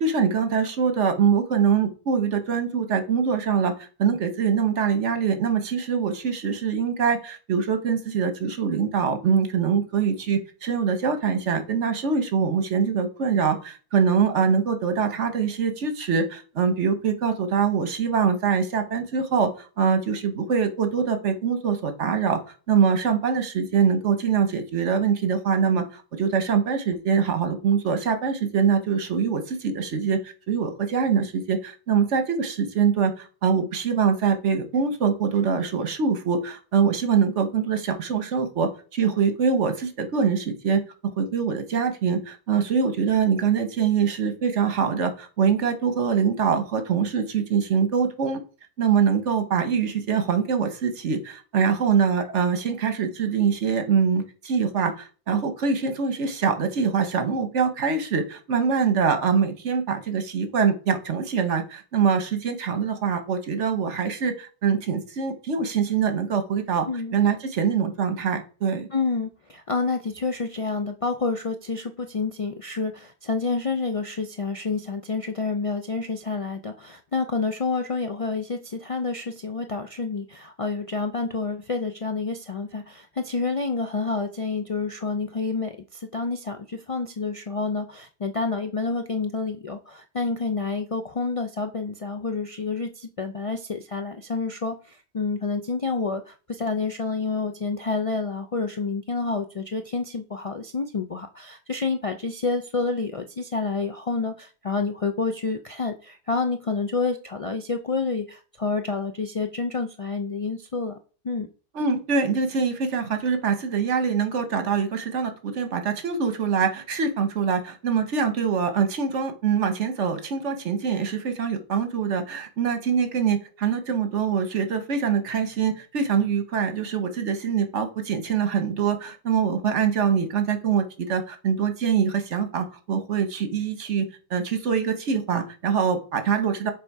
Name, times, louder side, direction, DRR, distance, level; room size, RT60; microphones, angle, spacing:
voice 1, 0.0-3.7 4.0-22.4 22.7-25.8 26.1-30.2 30.5-40.8 41.2-48.4 48.8-66.9 67.1-68.9 111.7-136.7, right 6 dB, 70° right, 8 dB, 1.4 m, -24 dB
voice 2, 68.9-111.0 111.2-111.5, left 4 dB, 45° left, 5 dB, 0.4 m, -28 dB
6.9 x 4.2 x 4.7 m, 0.37 s
omnidirectional pair, 1.3 m